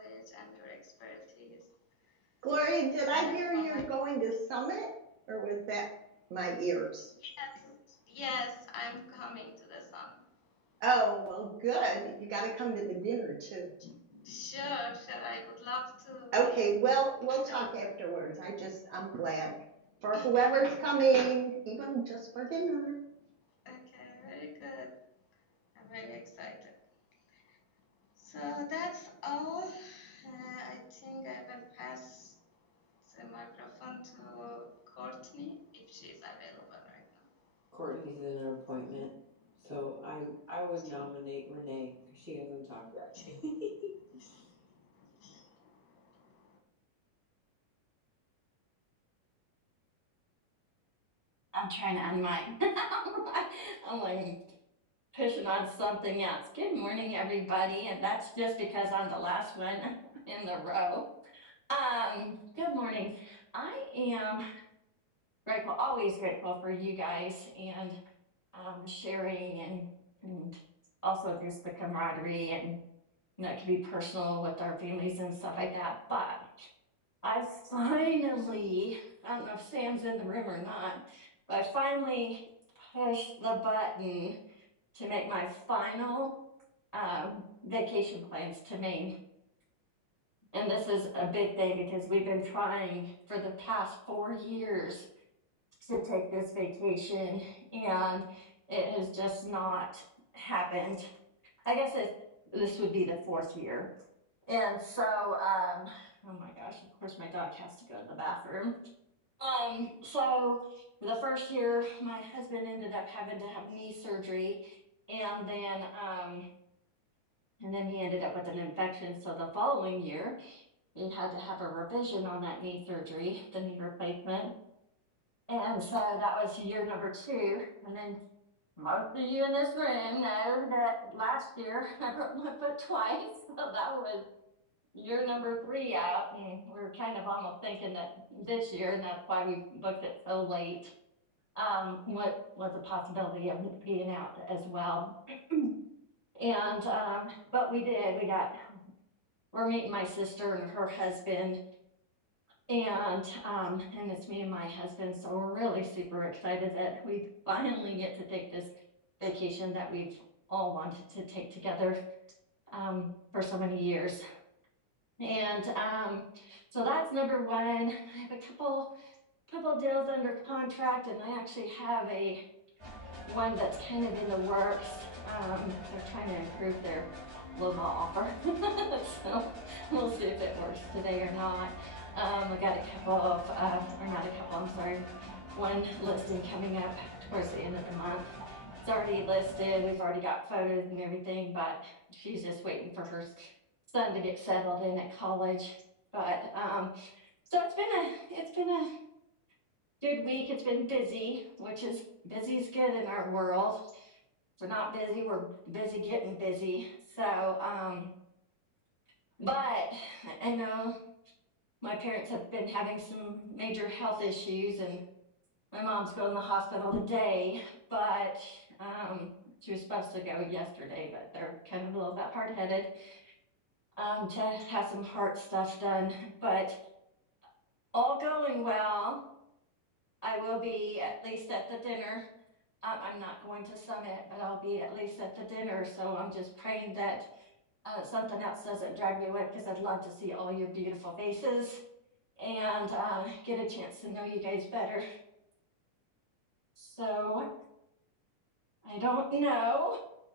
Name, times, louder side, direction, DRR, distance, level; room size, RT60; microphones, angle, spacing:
voice 1, 0.0-1.7 3.0-3.8 7.2-10.2 13.8-16.7 17.5-17.7 20.1-20.3 23.7-24.9 25.8-26.8 27.3-27.4 28.2-32.4 33.0-37.3 40.9-41.1 43.1-43.4 44.4-46.6, left 4 dB, 90° left, 2 dB, 2.7 m, -43 dB
voice 2, 2.4-4.9 5.3-5.9 6.3-7.1 10.8-13.7 16.3-19.6 20.0-23.0, right 4 dB, 75° right, -2 dB, 1.6 m, -31 dB
voice 3, 37.7-39.2 39.6-44.6, left 3 dB, 40° right, -8 dB, 0.5 m, -41 dB
voice 4, 51.5-54.3 55.1-59.9 60.3-61.0 61.3-64.6 65.5-68.0 68.5-69.9 70.2-70.5 71.0-72.8 73.4-76.7 77.2-82.4 82.8-84.3 84.9-86.3 86.9-89.2 90.5-95.0 95.8-100.0 100.3-101.1 101.6-102.1 102.5-103.8 104.5-108.7 109.4-114.8 115.1-116.5 117.6-120.6 120.9-124.5 125.5-128.2 128.8-133.3 133.6-134.2 134.9-140.9 141.5-142.3 142.5-145.1 145.5-145.7 146.3-148.8 149.5-151.6 152.7-157.2 157.5-158.6 159.2-160.2 160.5-162.0 162.7-163.1 163.3-164.4 165.2-169.1 169.5-172.4 173.3-177.0 177.5-179.4 179.6-193.5 193.9-195.8 196.1-197.1 197.5-199.0 200.0-202.0 202.3-204.2 204.6-208.1 209.4-211.0 211.8-215.0 215.7-219.3 219.6-223.3 224.0-226.6 227.9-229.2 230.2-232.2 232.8-237.5 237.8-241.8 242.4-245.2 246.8-247.5 248.8-250.0, equal, 50° left, -8 dB, 0.4 m, -34 dB
sound 1, 172.8-189.9, left 1 dB, 60° right, 1.0 m, -45 dB
6.2 x 2.6 x 2.9 m, 0.76 s
omnidirectional pair, 3.8 m